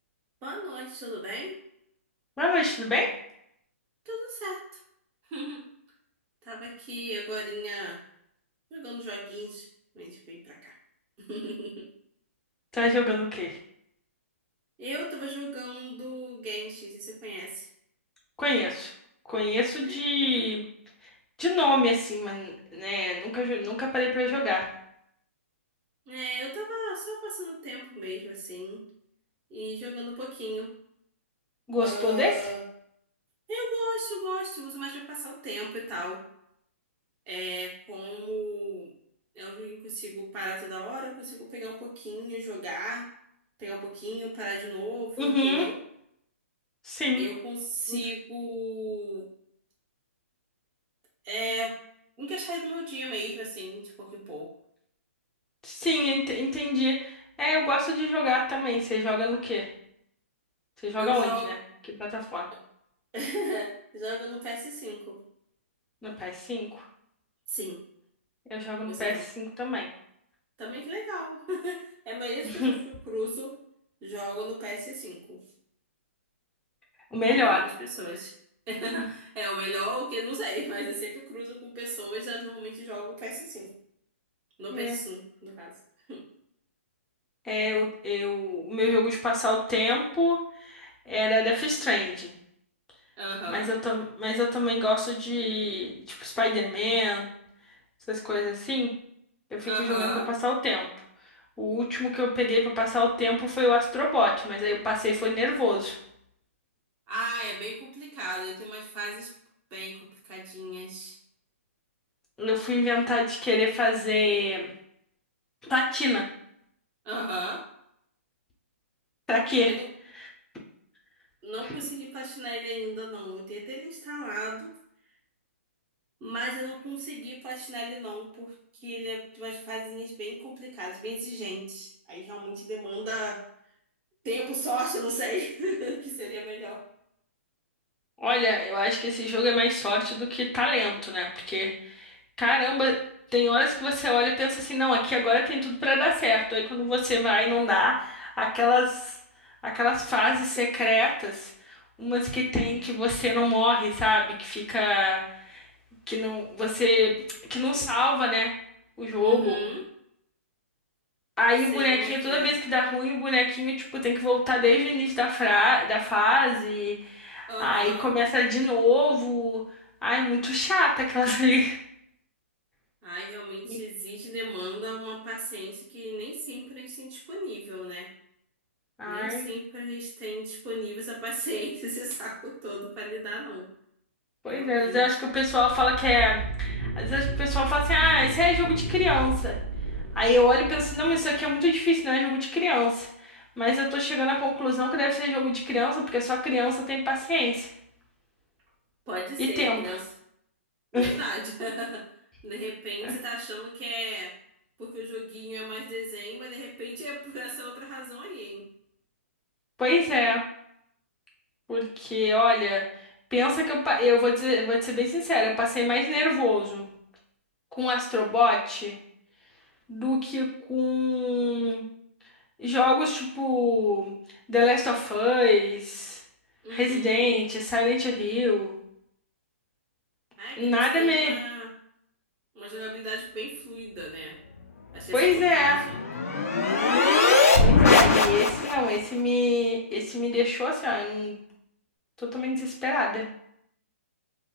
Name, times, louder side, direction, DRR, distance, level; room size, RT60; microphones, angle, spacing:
voice 1, 0.4-1.6 4.1-4.6 5.3-5.6 6.4-8.0 8.7-9.7 9.9-10.7 11.2-11.8 14.8-17.7 19.8-20.0 26.1-28.8 29.5-30.7 31.8-32.6 33.5-36.2 37.3-38.9 39.3-43.1 43.6-45.8 47.2-49.3 51.2-51.8 52.2-54.5 61.0-61.5 62.5-62.6 63.1-65.2 67.5-67.8 68.8-69.3 70.6-73.6 74.0-75.4 77.3-78.3 78.7-83.7 84.6-85.7 86.1-86.2 93.2-93.7 99.7-100.3 107.1-109.3 109.7-111.2 117.0-117.6 119.6-119.9 121.4-124.7 126.2-128.5 128.8-133.4 134.2-136.8 159.2-159.8 161.7-162.5 167.5-168.1 173.0-178.1 179.0-183.7 184.5-185.0 199.1-200.0 200.9-202.1 202.4-204.4 204.8-208.6 226.6-227.3 230.4-231.7 232.5-234.4 234.9-236.0, right 1 dB, 20° right, -3 dB, 0.8 m, -35 dB
voice 2, 2.4-3.1 12.7-13.6 18.4-18.9 19.3-20.6 21.4-24.6 31.7-32.3 45.2-45.7 46.8-47.2 47.9-48.0 55.6-59.7 60.8-61.6 61.9-62.5 66.0-66.8 68.5-69.9 72.4-72.7 77.1-77.6 84.7-85.0 87.4-92.3 93.5-97.3 98.1-98.9 99.5-100.1 100.4-100.9 101.6-106.0 112.4-114.7 115.7-116.2 119.3-119.7 120.2-120.3 138.2-143.0 143.3-149.2 149.6-155.6 156.1-157.1 157.5-158.5 159.0-159.6 161.4-169.6 170.0-171.8 179.0-179.5 184.4-189.6 190.1-197.7 199.6-199.8 200.9-201.1 209.8-210.4 211.7-212.8 213.3-216.9 217.8-219.0 219.9-221.9 222.6-224.1 224.5-226.2 226.7-228.7 230.6-231.4 235.1-235.8 237.6-241.4 242.2-243.3, left 2 dB, 5° left, -3 dB, 0.6 m, -25 dB
sound 1, 185.3-191.8, right 3 dB, 75° right, 0.6 m, -31 dB
sound 2, 235.3-238.9, left 4 dB, 85° left, 0.4 m, -20 dB
3.7 x 2.1 x 2.3 m, 0.70 s
hypercardioid pair, 150°, 8 cm